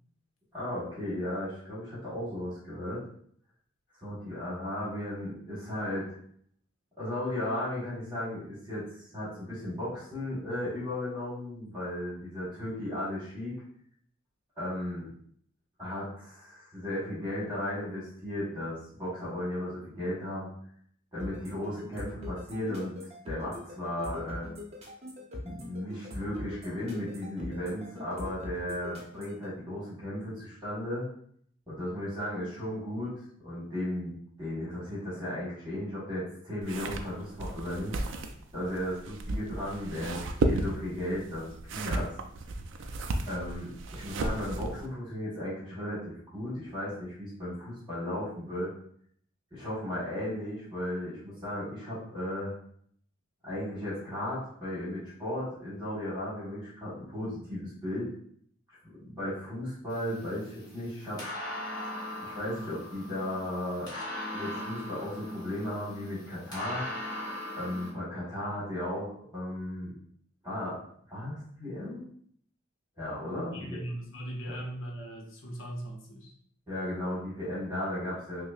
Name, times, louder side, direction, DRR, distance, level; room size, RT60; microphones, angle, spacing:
voice 1, 0.5-3.0 4.0-6.1 7.0-13.5 14.6-15.1 15.8-20.5 21.1-22.9 23.2-24.5 25.4-31.1 31.7-33.1 33.4-38.0 38.5-42.1 43.3-48.7 49.5-52.5 53.4-58.1 59.0-61.2 62.2-63.9 64.3-66.8 67.5-69.9 70.4-70.8 71.1-72.0 73.0-73.8 74.4-74.6 76.7-78.4, left 1 dB, 5° right, -9 dB, 1.4 m, -35 dB
sound 1, 21.2-29.5, left 1 dB, 30° right, 0.7 m, -42 dB
sound 2, 36.6-44.9, right 2 dB, 65° right, 0.4 m, -34 dB
sound 3, 59.9-67.9, left 1 dB, 20° left, 1.2 m, -40 dB
voice 2, 73.5-76.3, right 1 dB, 65° left, 0 dB, 0.8 m, -39 dB
6.0 x 2.1 x 2.4 m, 0.62 s
head